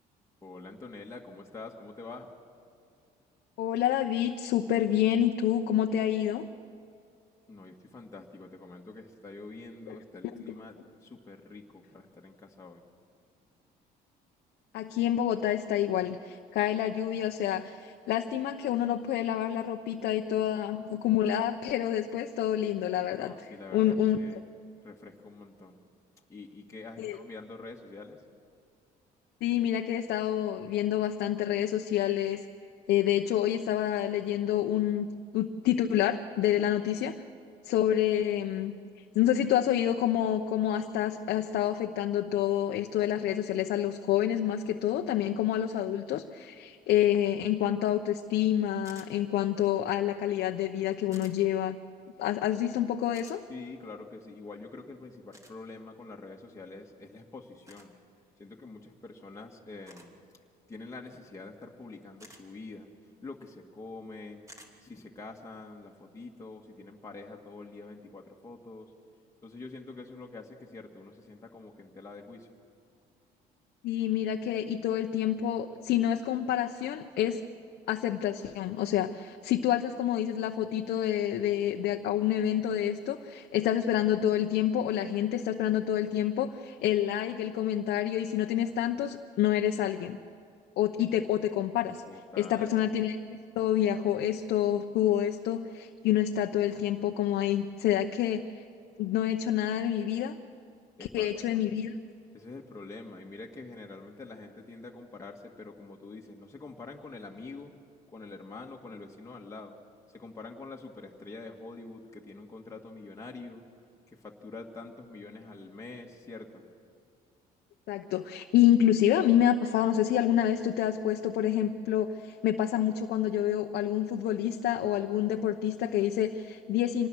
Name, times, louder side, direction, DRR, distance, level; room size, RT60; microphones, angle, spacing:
voice 1, 0.4-2.3 7.5-12.8 23.2-24.4 24.8-25.8 26.3-28.2 53.5-58.0 58.4-60.1 60.7-62.9 63.2-64.4 64.8-68.9 69.4-72.5 92.1-92.9 101.0-101.6 102.3-107.7 108.1-109.8 110.1-113.6 114.1-116.7, left 3 dB, 20° left, -1 dB, 2.0 m, -46 dB
voice 2, 3.6-6.5 9.9-10.0 10.2-10.3 14.7-23.3 23.7-24.2 27.0-27.2 29.4-32.5 32.9-37.2 37.6-38.8 39.1-51.8 52.2-53.4 73.8-77.4 77.9-90.2 90.8-92.0 92.4-98.4 99.0-100.4 101.1-102.0 117.9-127.1, left 11 dB, 75° left, 4 dB, 0.9 m, -28 dB
sound 1, 48.8-49.1 51.1-51.3 53.1-53.4 55.3-55.5 57.6-57.9 59.9-60.1 62.2-62.4 64.5-64.7, equal, 20° right, 2.8 m, -52 dB
25.5 x 19.0 x 6.3 m, 2.3 s
cardioid pair, 110°, 17 cm